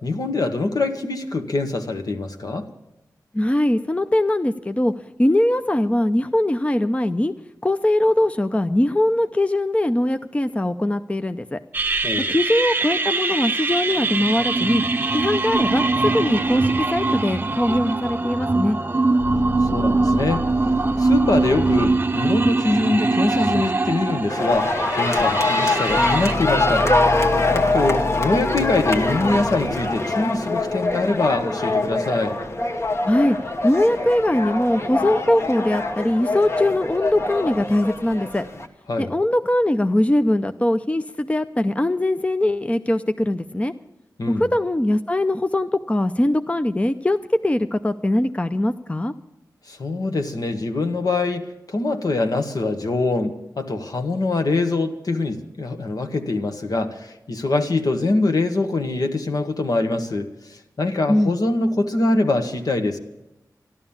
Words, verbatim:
日本ではどのくらい厳しく検査されていますか？はい、その点なんですけど、輸入野菜は日本に入る前に厚生労働省が日本の基準で農薬検査を行っているんです。で基準を超えたものは市場には出回らずに、違反があればすぐに公式サイトで公表されていますね。そうなんですね。スーパーでよく日本の基準で検査済みって見るんですが、検査の厳しさが気になっていました。あと、農薬以外で輸入野菜について注意すべき点があれば教えてください。はい、農薬以外にも保存方法であったり輸送中の温度管理が大切なんです。で、はい。温度管理が不十分だと品質であったり安全性に影響してくるんですね。普うん。段野菜の保存とか鮮度管理で気をつけていることって何かありますか？そうですね。自分の場合、トマトやナスは常温、あと葉物は冷蔵っていうふうにああの分けていますが、忙しいと全部冷蔵庫に入れてしまうこともあります。何か保うん。存のコツがあれば知りたいです。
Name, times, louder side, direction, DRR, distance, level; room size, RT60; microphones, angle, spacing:
voice 1, 0.0-2.7 12.0-12.3 19.3-20.5 21.0-26.9 27.5-32.4 38.9-39.1 44.2-44.5 49.7-60.3 60.8-63.0, left 2 dB, 65° left, 6 dB, 1.5 m, -23 dB
voice 2, 3.3-4.9 5.2-7.3 7.6-11.6 12.2-14.8 15.1-18.8 33.0-33.4 33.6-38.4 39.0-43.7 44.3-47.2 47.4-49.1 61.1-61.4, left 1 dB, 20° left, 9 dB, 0.6 m, -21 dB
sound 1, 11.7-26.3, right 3 dB, 30° right, 0.7 m, -22 dB
sound 2, 19.2-22.3 25.9-30.5, equal, 80° left, 3.3 m, -31 dB
sound 3, 24.3-38.7, left 2 dB, 40° left, 1.3 m, -23 dB
12.5 x 12.0 x 7.2 m, 0.95 s
wide cardioid pair, 60°, 7 cm